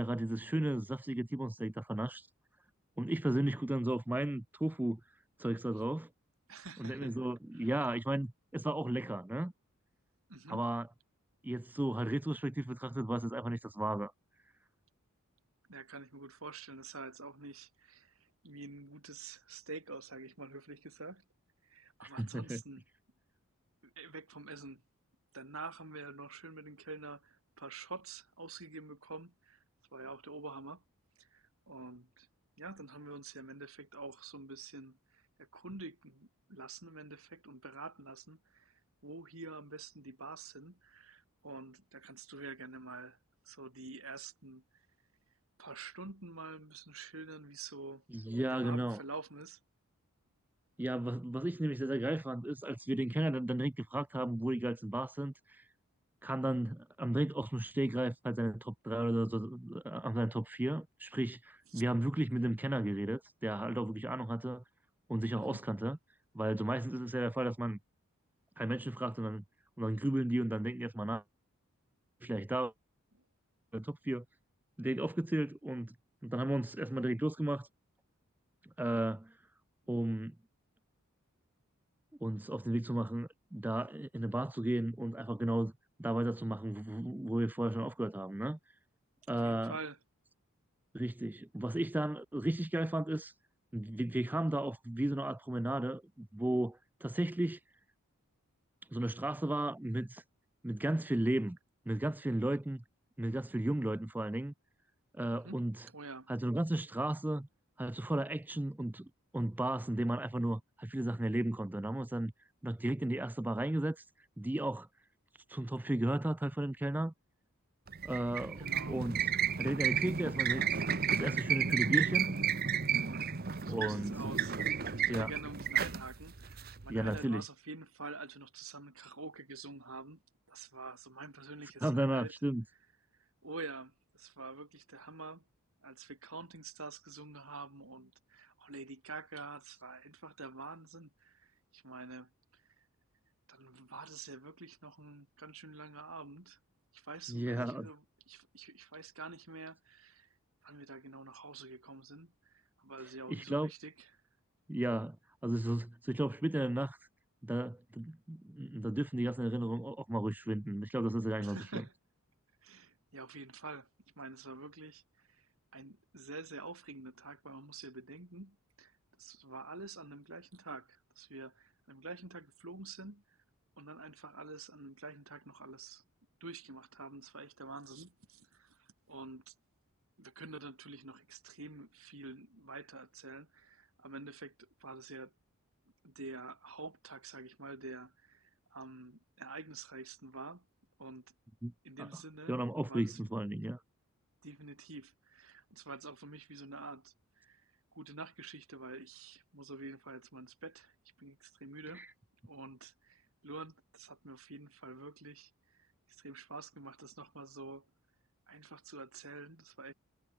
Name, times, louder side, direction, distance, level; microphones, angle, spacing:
voice 1, 0.0-2.3 3.0-5.0 5.4-6.1 6.8-9.5 10.5-10.9 11.4-14.1 22.0-22.6 48.1-49.0 50.8-55.7 56.2-64.6 65.1-66.0 66.3-67.8 68.6-69.4 69.8-71.2 72.2-72.7 73.7-74.2 74.8-75.9 76.2-77.7 78.6-79.4 79.9-80.3 82.2-85.7 86.0-88.6 89.3-89.7 90.9-93.3 93.7-97.6 98.9-100.2 100.6-101.6 101.9-102.8 103.2-104.5 105.1-105.9 106.3-107.5 107.8-109.1 109.3-112.3 112.6-114.1 114.4-114.9 115.5-117.1 118.0-119.2 119.6-120.8 121.1-122.3 123.7-124.2 125.0-125.3 126.9-127.4 131.8-132.6 147.3-147.9 153.3-153.7 154.7-155.2 155.4-157.0 157.4-161.8 191.6-191.7 192.0-192.2 192.5-193.8 201.9-202.1, right 1 dB, 10° right, 0.3 m, -34 dB
voice 2, 6.5-7.2 7.5-7.8 10.3-10.7 15.7-18.1 18.4-21.2 21.6-22.8 23.8-24.8 25.3-29.6 29.9-30.8 31.2-32.3 32.6-38.7 39.0-43.2 43.5-44.6 45.6-48.0 48.5-49.6 61.7-61.8 65.3-65.6 89.3-90.0 105.3-105.6 105.9-106.3 118.6-119.0 123.7-130.2 130.5-132.3 133.4-135.4 135.8-142.3 143.5-146.6 146.9-148.0 148.3-150.3 150.6-153.9 161.4-161.9 162.6-163.9 164.2-165.0 165.4-165.5 165.7-168.9 169.2-173.2 173.8-176.0 176.4-179.5 180.2-185.3 186.0-190.6 191.0-191.3 191.8-192.6 192.9-193.2 194.4-197.6 197.9-200.9 201.2-202.1 202.4-205.5 206.2-207.9 208.5-209.9, right 3 dB, 70° right, 3.7 m, -47 dB
sound 1, 117.9-127.2, right 8 dB, 40° right, 0.9 m, -32 dB
head